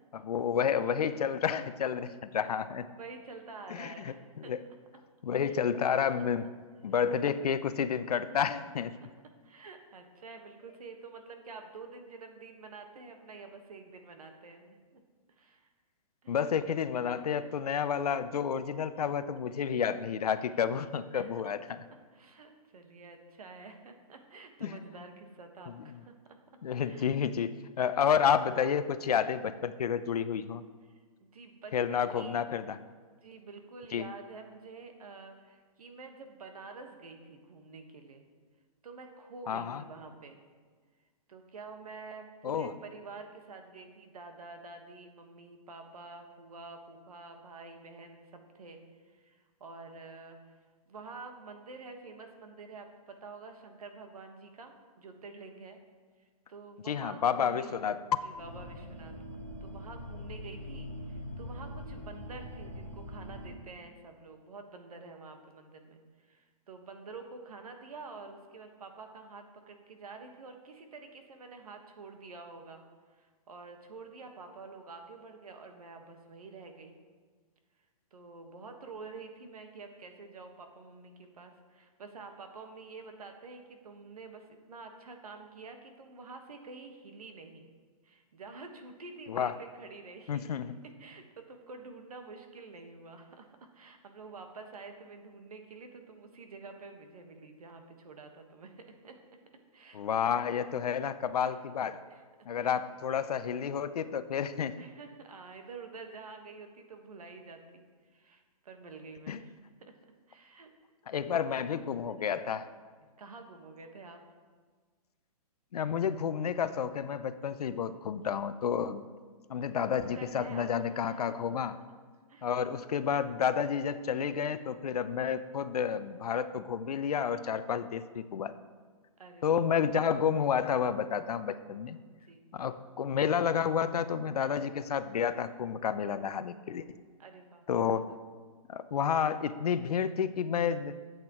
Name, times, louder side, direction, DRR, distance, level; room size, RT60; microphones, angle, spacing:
voice 1, 0.1-2.9 3.7-4.1 4.4-4.6 5.2-6.5 6.8-8.9 16.3-21.8 24.6-24.8 26.6-30.6 31.7-32.8 33.9-34.1 39.5-39.8 42.4-42.7 56.9-58.0 89.3-89.5 90.3-90.8 99.9-102.0 102.5-104.8 109.3-109.4 111.1-112.7 115.7-119.0 119.5-121.8 122.4-128.5 129.4-132.0 132.5-136.8 137.7-138.2 138.7-140.9, left 7 dB, 75° left, 13 dB, 0.6 m, -30 dB
voice 2, 2.9-4.5 5.4-5.6 6.8-6.9 8.3-8.4 9.0-9.1 9.4-15.0 15.3-15.7 16.2-16.3 17.3-17.5 18.9-19.0 21.1-21.3 22.1-26.1 26.8-27.1 30.9-31.0 31.3-32.5 33.2-38.2 38.8-40.4 41.3-50.5 50.9-55.8 56.5-57.7 58.2-59.1 59.6-72.8 73.1-77.0 78.1-87.6 88.0-90.5 90.8-98.7 99.0-99.2 99.7-100.0 102.1-102.2 102.6-102.8 104.8-107.9 108.1-109.9 110.3-110.7 113.2-114.2 119.6-120.7 121.0-121.3 122.3-122.5 129.2-129.7 132.1-132.5 137.2-137.7, right 4 dB, 70° right, 5 dB, 1.4 m, -48 dB
sound 1, 58.3-63.5, left 1 dB, 30° left, 1.7 m, -43 dB
12.0 x 8.1 x 3.0 m, 1.5 s
hypercardioid pair, 175°, 20 cm